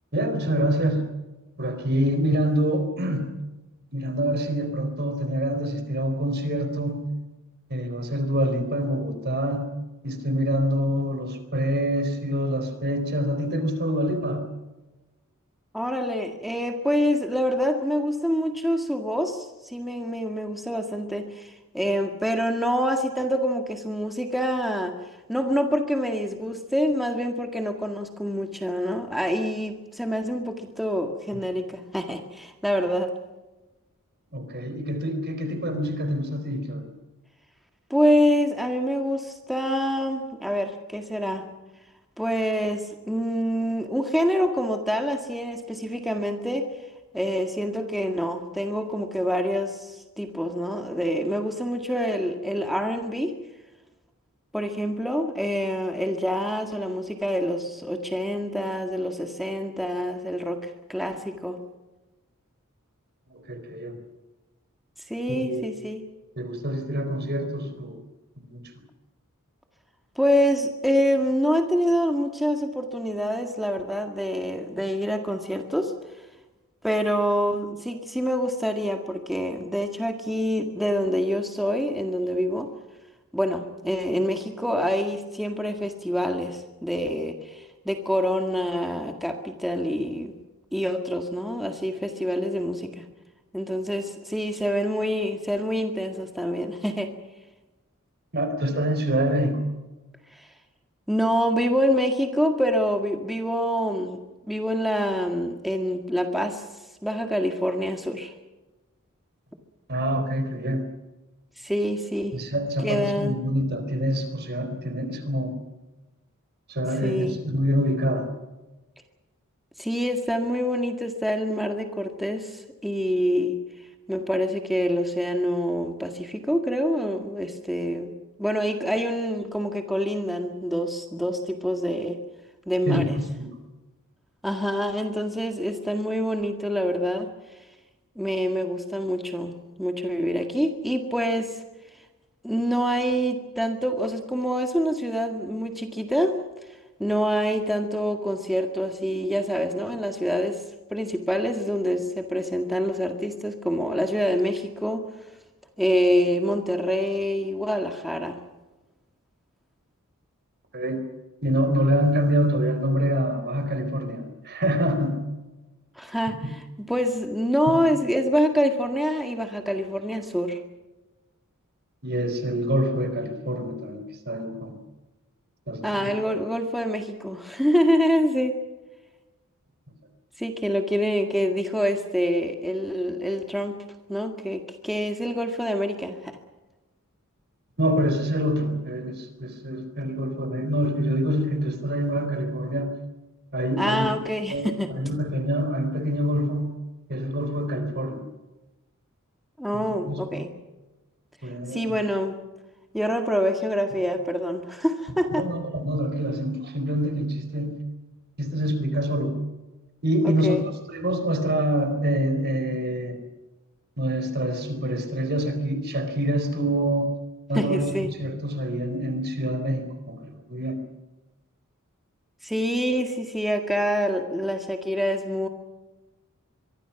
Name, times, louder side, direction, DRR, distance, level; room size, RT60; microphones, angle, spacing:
voice 1, 0.1-1.0 1.6-3.4 3.9-7.1 7.7-9.7 10.0-14.5 34.3-36.9 63.3-64.0 65.3-65.6 66.4-68.0 68.5-68.6 98.3-99.7 109.9-110.8 112.3-115.5 116.7-118.3 132.9-133.5 160.7-161.0 161.4-165.3 166.3-166.5 167.7-167.8 172.0-174.8 175.7-176.1 187.8-193.0 193.5-194.1 194.5-196.8 197.1-198.2 199.7-200.3 201.4-202.0 205.3-207.8 208.4-209.4 210.0-213.2 214.0-217.1 217.5-217.9 218.2-220.8, equal, 50° right, 8 dB, 4.3 m, -26 dB
voice 2, 15.7-25.0 25.3-33.2 37.9-41.5 42.2-46.7 47.1-53.4 54.5-61.6 65.1-66.0 70.2-75.9 76.8-82.7 83.3-90.3 90.7-93.1 93.5-97.1 100.3-100.5 101.1-104.2 104.5-106.6 107.0-108.3 111.6-112.4 112.8-113.4 117.0-117.4 119.8-123.6 124.1-128.1 128.4-132.2 132.7-133.2 134.4-137.3 138.2-139.5 139.8-141.6 142.4-146.4 147.0-150.6 150.9-155.1 155.8-158.4 166.0-166.6 166.9-170.6 175.8-178.6 180.4-186.4 193.8-195.0 199.6-200.5 201.7-202.4 202.9-205.4 210.2-210.6 217.6-218.1 222.4-225.5, equal, ahead, 4 dB, 1.8 m, -26 dB
24.5 x 23.5 x 5.9 m, 1.1 s
head